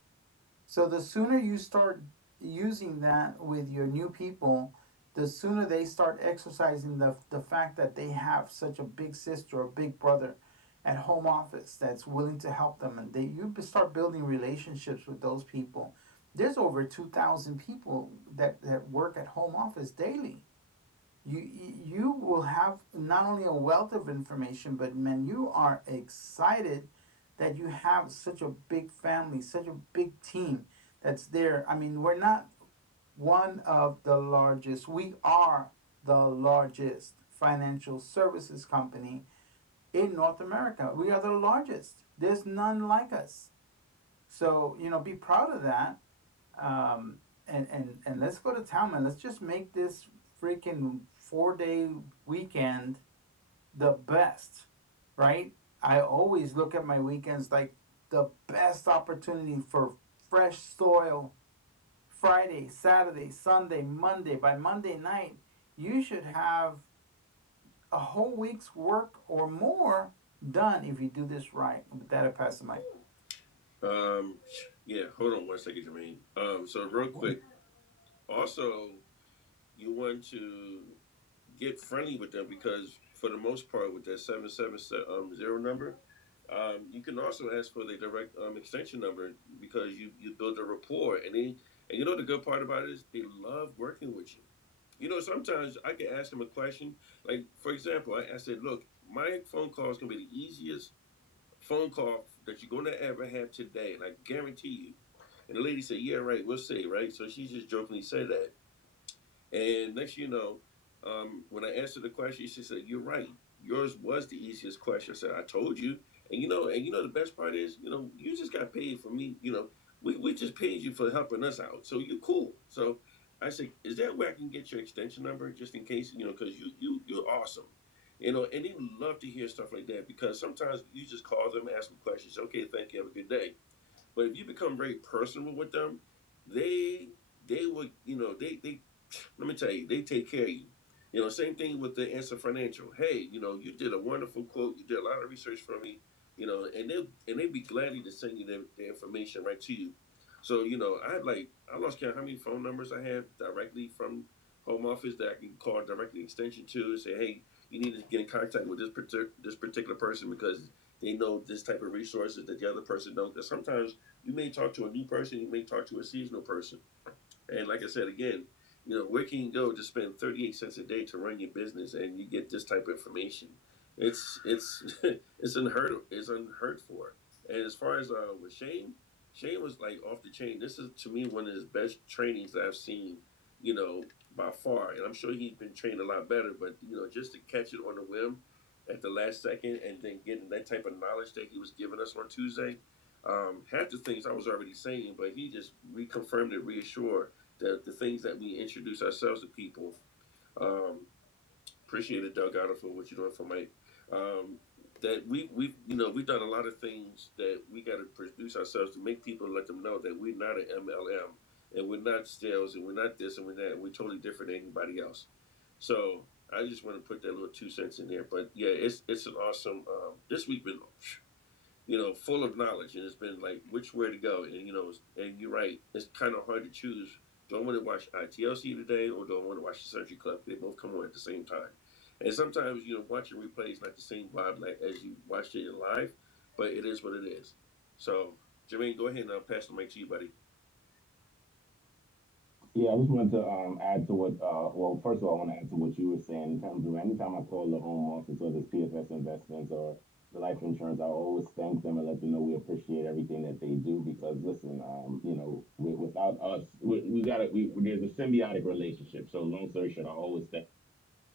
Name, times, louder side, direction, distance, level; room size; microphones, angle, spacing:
voice 1, 0.7-2.1 2.4-4.7 5.1-10.3 10.8-15.9 16.3-20.4 21.2-26.8 27.4-30.6 31.0-32.5 33.2-35.7 36.0-37.1 37.4-39.2 39.9-41.8 42.2-43.4 44.3-45.9 46.6-47.1 47.5-50.0 50.4-51.0 51.3-52.9 53.7-54.5 55.2-55.5 55.8-57.7 58.1-59.9 60.3-61.3 62.2-65.4 65.8-66.8 67.9-70.1 70.4-72.8, right 2 dB, 80° right, 0.7 m, -29 dB
voice 2, 73.8-77.4 78.3-79.0 79.8-80.9 81.5-86.0 86.5-91.5 91.9-94.4 95.0-98.8 99.0-100.9 101.6-104.9 105.3-108.5 109.5-110.6 111.0-116.0 116.3-119.7 120.0-123.0 123.4-127.6 128.2-133.5 134.2-136.0 136.5-137.1 137.4-138.8 139.1-140.7 141.1-146.0 146.4-149.9 150.3-154.2 154.7-157.4 157.7-160.7 161.0-163.9 164.2-166.8 167.1-167.2 167.5-168.5 168.9-173.5 174.0-177.1 177.5-178.9 179.3-183.2 183.6-188.4 188.9-192.8 193.2-197.3 197.6-200.0 200.6-201.0 201.9-204.6 205.0-211.4 211.7-215.2 215.8-216.2 216.5-221.2 221.9-227.2 227.5-231.7 232.2-236.1 236.5-237.5 238.0-238.4 238.7-240.3, left 6 dB, 55° left, 0.4 m, -35 dB
voice 3, 242.7-249.9 250.3-260.6, right 1 dB, 5° right, 0.6 m, -33 dB
2.4 x 2.2 x 2.5 m
head